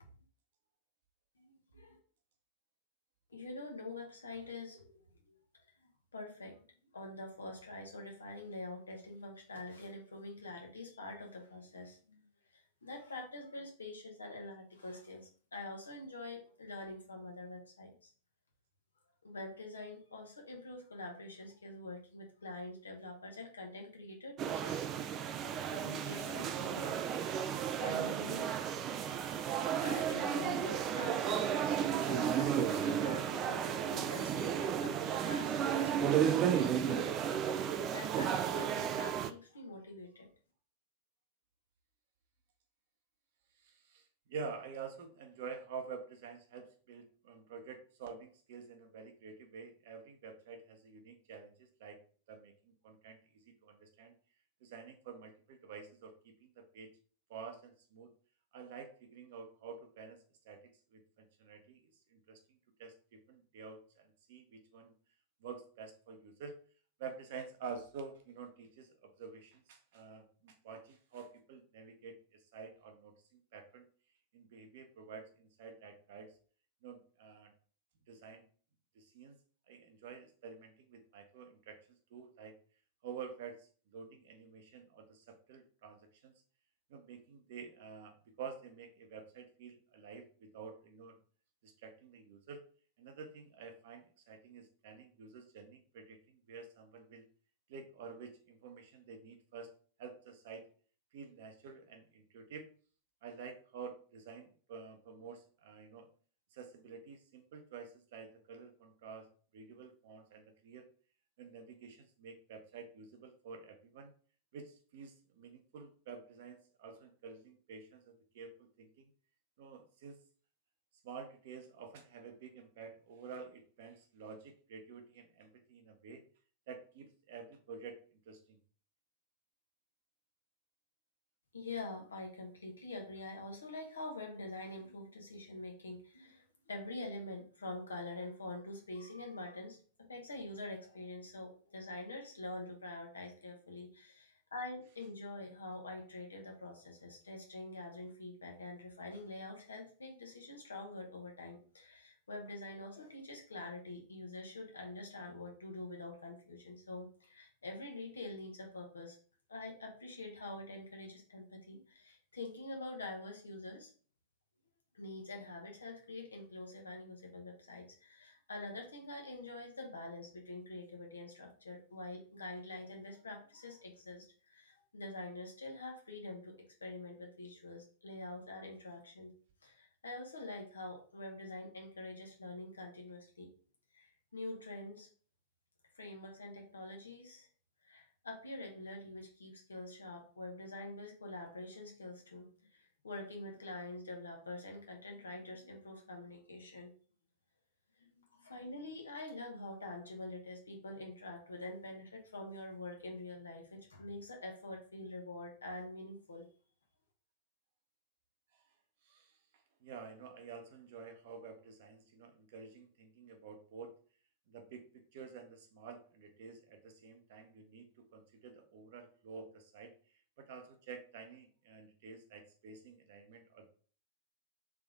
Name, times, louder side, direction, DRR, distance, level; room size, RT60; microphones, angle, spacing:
voice 1, 1.4-2.0 3.3-5.0 5.3-5.4 6.1-6.6 6.9-18.1 19.2-24.8 25.7-28.5 29.8-40.3 131.5-139.8 140.1-159.2 159.5-163.9 164.9-176.5 176.8-179.3 179.6-183.5 183.9-185.1 185.9-187.5 187.8-196.9 198.0-206.5, left 2 dB, 75° left, 2 dB, 1.0 m, -46 dB
sound 1, 24.4-39.3, right 9 dB, 35° right, 0.3 m, -33 dB
voice 2, 43.6-52.0 52.3-54.1 54.6-56.9 57.3-58.1 58.5-60.2 60.4-64.9 65.4-66.6 67.0-72.2 72.5-73.9 74.3-76.3 76.8-77.5 78.1-78.4 78.9-79.4 79.7-81.8 82.1-82.5 83.0-86.3 86.9-91.2 91.6-92.6 93.0-97.3 97.7-99.7 100.0-100.7 101.1-102.7 103.2-106.1 106.5-109.3 109.5-110.8 111.4-114.1 114.5-119.1 119.6-120.2 121.0-126.2 126.7-128.0 128.3-128.6 209.0-209.3 209.8-213.9 214.5-219.9 220.4-223.7, right 5 dB, 55° right, 6 dB, 0.8 m, -49 dB
3.6 x 3.5 x 3.5 m, 0.42 s
figure-of-eight pair, 90°, 0 cm